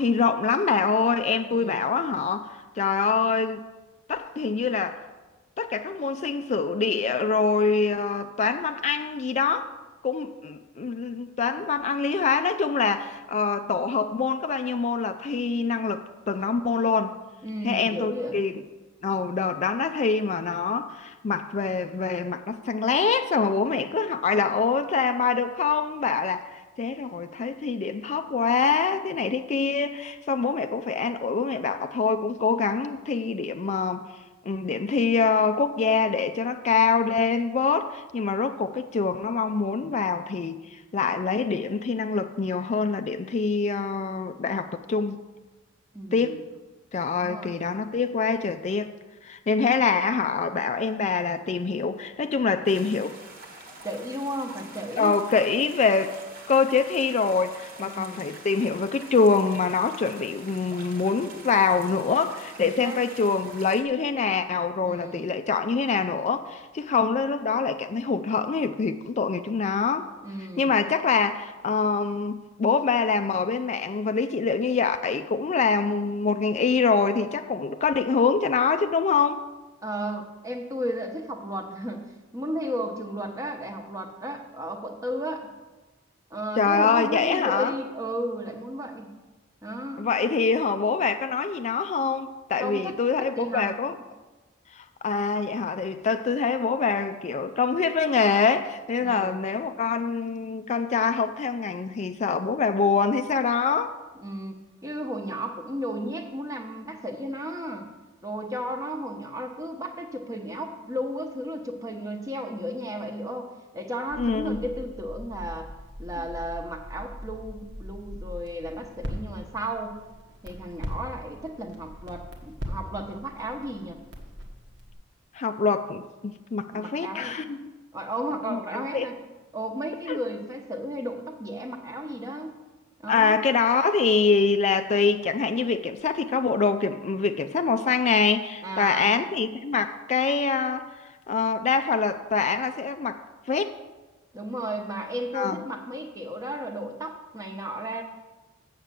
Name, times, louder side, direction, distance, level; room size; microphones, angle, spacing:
voice 1, 0.0-3.6 4.1-5.0 5.6-9.7 10.0-17.2 17.6-18.5 19.0-34.0 34.5-45.2 46.1-46.4 46.9-48.9 49.2-53.1 55.0-56.2 56.5-70.1 70.6-79.4 86.6-87.7 90.0-93.9 94.7-103.9 114.2-114.6 125.3-127.7 128.5-129.1 130.1-130.2 133.1-140.8 141.3-143.2 143.5-143.7 145.3-145.6, left 5 dB, 35° left, 0.3 m, -25 dB
voice 2, 1.5-1.8 17.4-18.4 45.9-46.4 47.1-47.6 53.8-55.1 57.8-58.2 62.6-63.0 64.8-65.2 70.2-70.7 79.8-82.0 82.3-85.5 86.3-89.1 89.6-90.1 92.6-92.9 93.4-93.7 99.0-99.4 104.2-104.5 104.8-107.9 108.2-115.7 116.0-120.0 120.4-124.0 126.7-127.4 127.9-129.2 129.5-132.5 133.0-133.4 138.6-139.1 144.3-148.0, equal, 15° right, 0.9 m, -34 dB
sound 1, 52.6-63.8, right 2 dB, 50° right, 1.4 m, -45 dB
Crackle, 114.1-124.9, equal, 70° right, 1.4 m, -40 dB
7.4 x 7.4 x 6.7 m
head